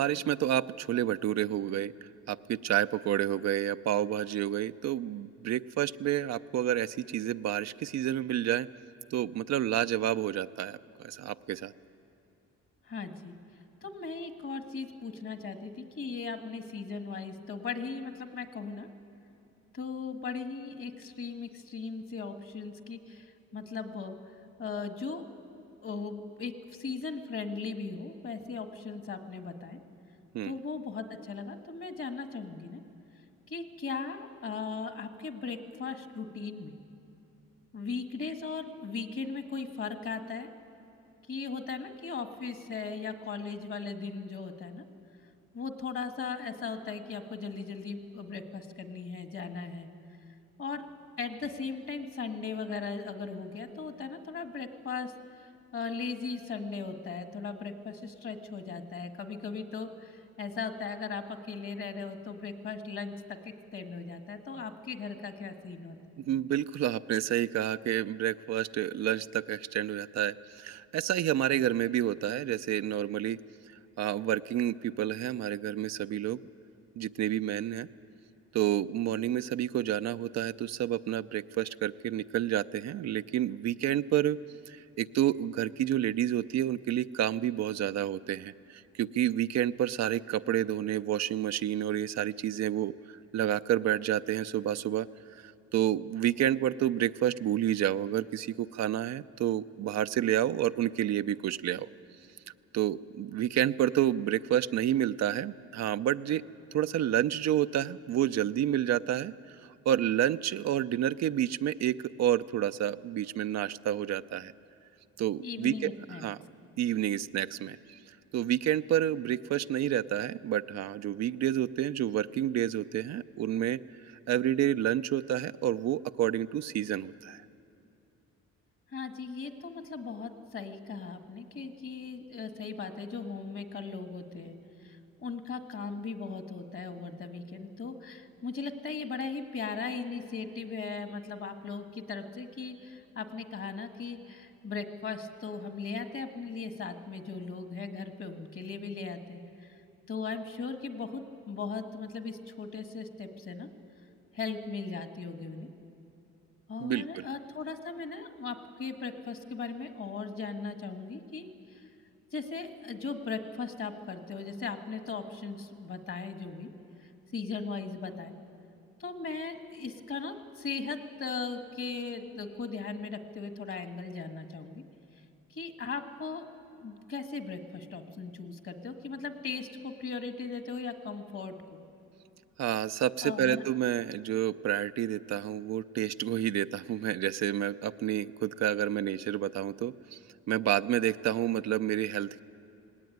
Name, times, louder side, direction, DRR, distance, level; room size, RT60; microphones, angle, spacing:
voice 1, 0.0-8.7 9.1-11.7 30.3-30.5 66.2-73.4 74.0-76.4 77.0-77.9 78.5-84.4 84.7-95.1 95.3-101.9 102.7-106.4 106.7-109.3 109.9-114.5 115.2-116.4 116.8-118.0 118.3-123.8 124.3-127.4 156.8-157.2 182.6-190.2 190.5-192.4, right 12 dB, 60° right, 12 dB, 0.5 m, -29 dB
voice 2, 12.9-13.3 13.8-18.9 19.7-24.2 24.6-25.2 25.8-29.8 30.4-32.8 33.5-36.7 37.7-40.5 41.3-44.8 45.5-49.9 50.6-50.9 51.2-55.1 55.7-66.0 115.4-116.3 128.9-134.5 134.8-149.7 150.1-153.7 154.3-155.7 156.7-161.8 162.3-166.7 167.3-168.3 169.0-174.8 175.5-176.5 176.7-181.5 183.2-183.6, left 5 dB, 45° left, 7 dB, 1.7 m, -38 dB
19.0 x 17.0 x 9.3 m, 2.8 s
cardioid pair, 90°, 30 cm